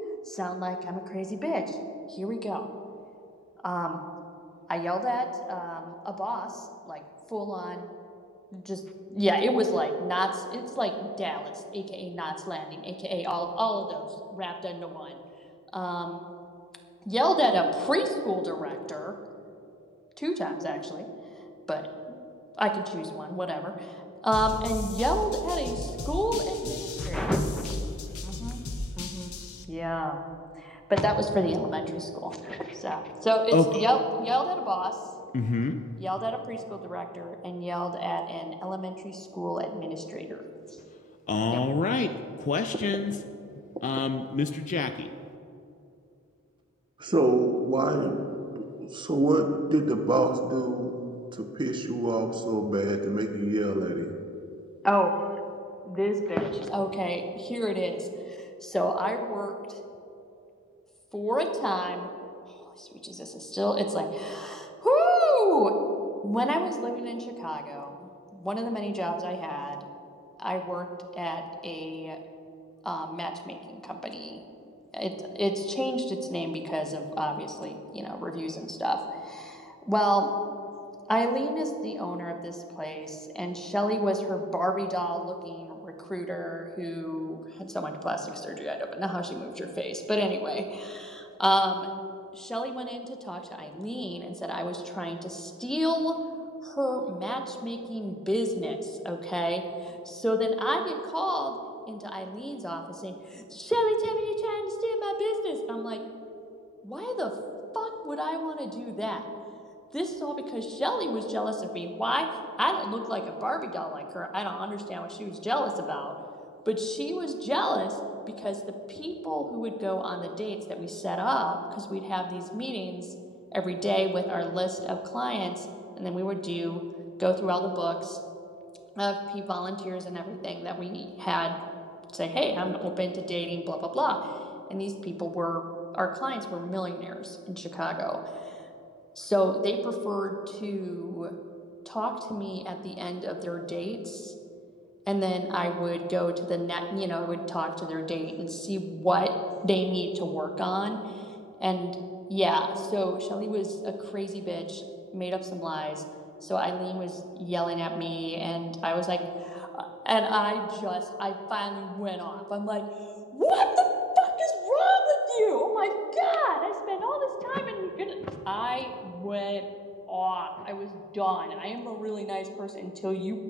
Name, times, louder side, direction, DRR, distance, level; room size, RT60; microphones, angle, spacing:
voice 1, 0.3-1.8 2.1-2.7 3.6-4.0 4.7-7.0 7.3-7.9 8.5-8.8 9.1-15.2 15.7-16.2 17.1-19.1 20.2-21.1 21.7-21.8 22.1-22.2 22.6-27.7 28.2-28.6 29.0-29.3 29.7-30.2 30.6-35.0 36.0-40.4 41.5-41.6 54.8-55.1 55.8-59.8 61.1-62.1 62.6-65.7 66.2-69.8 70.4-70.9 71.1-72.2 72.8-74.4 74.9-80.3 81.1-91.9 92.3-96.2 96.6-101.5 101.9-106.0 106.8-107.3 107.7-109.2 109.9-112.3 112.6-116.1 116.7-118.0 118.4-118.6 118.9-123.1 123.5-125.7 126.0-126.8 127.2-128.2 129.0-131.6 132.1-134.2 134.7-135.6 135.9-138.6 139.2-141.3 141.9-144.3 145.1-149.3 149.6-151.2 151.6-151.9 152.3-154.8 155.1-156.0 156.4-162.8 163.3-163.9 164.2-169.6 170.1-173.4, equal, ahead, 4 dB, 1.0 m, -30 dB
sound 1, 24.3-29.6, left 2 dB, 85° left, 0.9 m, -35 dB
voice 2, 35.3-35.8 41.3-42.1 42.4-43.1 43.8-45.1, left 4 dB, 35° left, 9 dB, 0.4 m, -27 dB
voice 3, 47.0-48.3 48.5-51.0 51.3-54.1, right 1 dB, 25° right, 6 dB, 0.9 m, -26 dB
22.0 x 8.5 x 3.5 m, 2.7 s
head